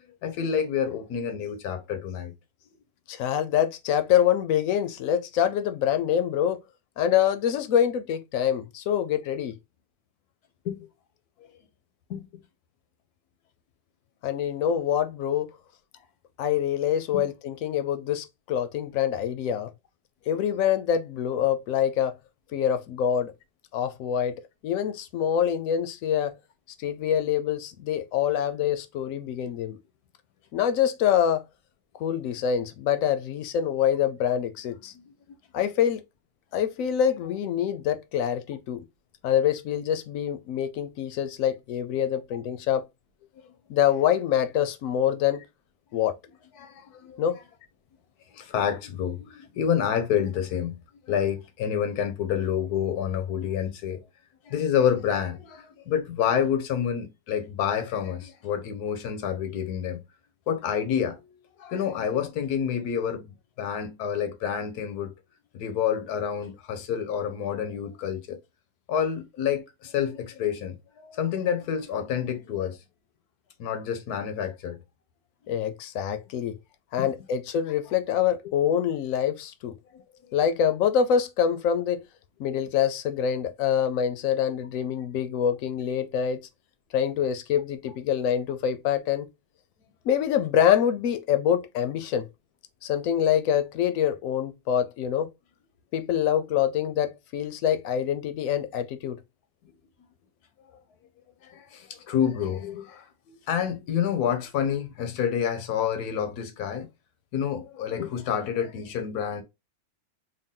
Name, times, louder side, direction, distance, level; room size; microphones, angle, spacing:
voice 1, 0.2-2.3 10.6-10.9 11.4-11.5 12.1-12.3 17.1-17.2 46.6-47.2 48.3-50.8 51.1-54.0 54.5-60.0 60.5-61.2 61.6-63.3 63.6-65.1 65.5-68.4 68.9-72.8 73.6-74.8 77.0-77.1 79.9-80.0 101.4-106.9 107.3-109.4, left 8 dB, 90° left, 1.3 m, -28 dB
voice 2, 3.1-6.6 7.0-9.6 14.2-15.5 16.4-19.7 20.3-22.2 22.5-23.3 23.7-24.4 24.6-26.4 26.8-29.8 30.5-31.5 32.0-34.9 35.5-36.0 36.5-38.8 39.2-42.8 43.7-45.4 45.9-46.2 47.2-47.4 75.5-76.6 76.9-79.7 80.3-82.0 82.4-86.4 86.9-89.3 90.0-92.3 92.8-95.3 95.9-99.2, left 9 dB, 70° left, 0.9 m, -25 dB
3.7 x 2.3 x 3.6 m
omnidirectional pair, 1.6 m